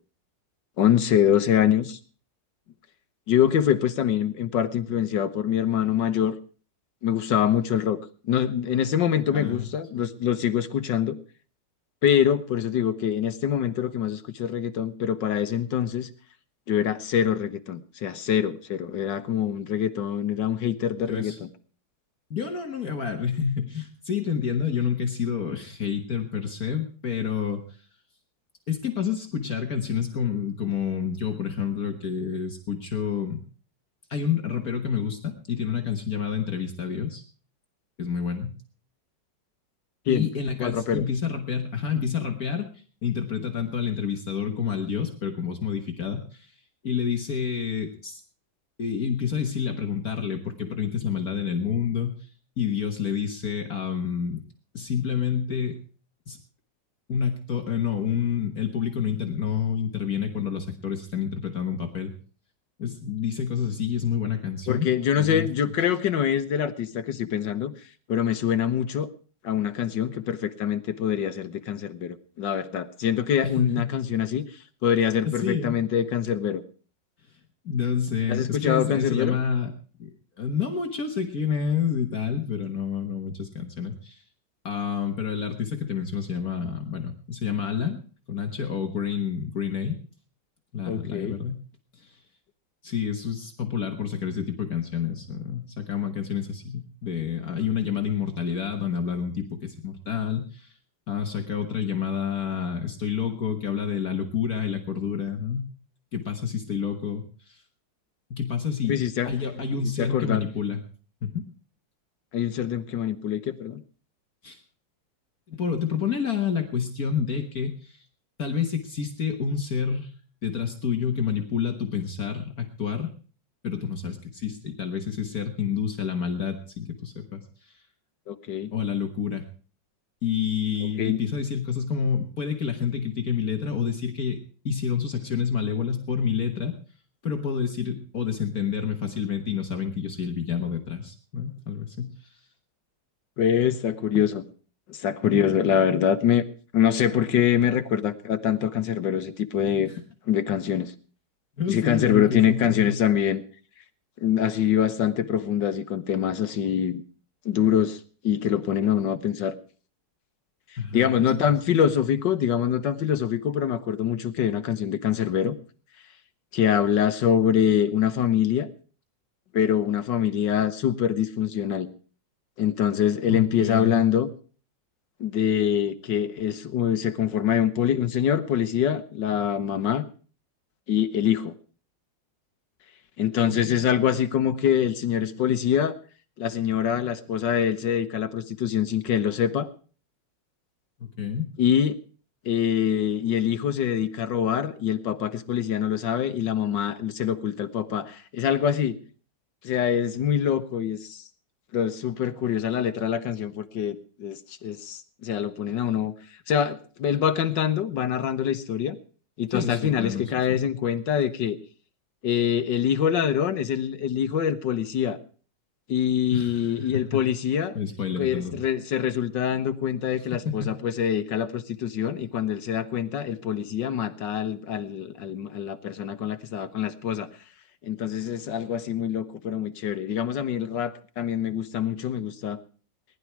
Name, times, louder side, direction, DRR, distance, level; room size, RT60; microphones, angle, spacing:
voice 1, 0.8-2.0 3.3-6.4 7.0-8.0 8.2-11.2 12.0-16.1 16.7-21.5 40.1-40.3 40.6-41.0 64.7-67.7 68.1-69.1 69.4-74.4 74.8-76.6 78.3-79.4 90.9-91.4 108.9-109.3 110.0-110.4 112.3-113.8 128.3-128.7 131.0-131.2 143.4-144.4 144.9-146.4 146.7-149.9 150.3-150.9 151.7-153.4 154.2-157.0 157.5-159.5 160.9-165.5 166.5-168.7 169.5-171.9 172.6-174.3 175.2-180.0 180.9-181.5 183.2-186.0 186.4-189.7 191.6-191.9 192.5-199.0 199.6-201.2 201.7-206.1 206.5-209.0 209.4-211.6 212.2-215.2 215.9-217.8 218.2-227.3 227.8-232.6, left 9 dB, 70° left, 10 dB, 1.7 m, -24 dB
voice 2, 9.3-9.7 10.0-10.1 21.1-21.4 22.3-27.6 28.7-33.4 34.1-37.2 38.0-38.6 40.1-46.5 46.8-48.2 48.8-52.3 52.6-54.4 54.7-55.8 56.3-56.4 57.1-62.1 62.8-64.9 65.2-65.7 73.4-74.3 75.4-75.8 77.7-79.7 80.0-80.1 80.4-84.2 84.6-88.0 88.3-90.0 90.7-91.6 91.9-92.2 92.8-100.7 101.1-105.7 106.1-107.6 108.3-109.0 109.3-110.8 111.2-111.5 114.4-114.6 115.5-118.0 118.4-120.1 120.4-123.1 123.6-127.8 128.7-129.5 130.2-136.8 137.2-142.3 149.9-150.0 151.6-153.0 160.8-161.3 173.3-174.0 183.5-183.7 191.0-191.5 209.5-210.6 216.3-217.1 217.8-218.5 220.3-220.8, left 7 dB, 55° left, 5 dB, 1.9 m, -28 dB
19.5 x 11.0 x 4.6 m, 0.39 s
omnidirectional pair, 2.0 m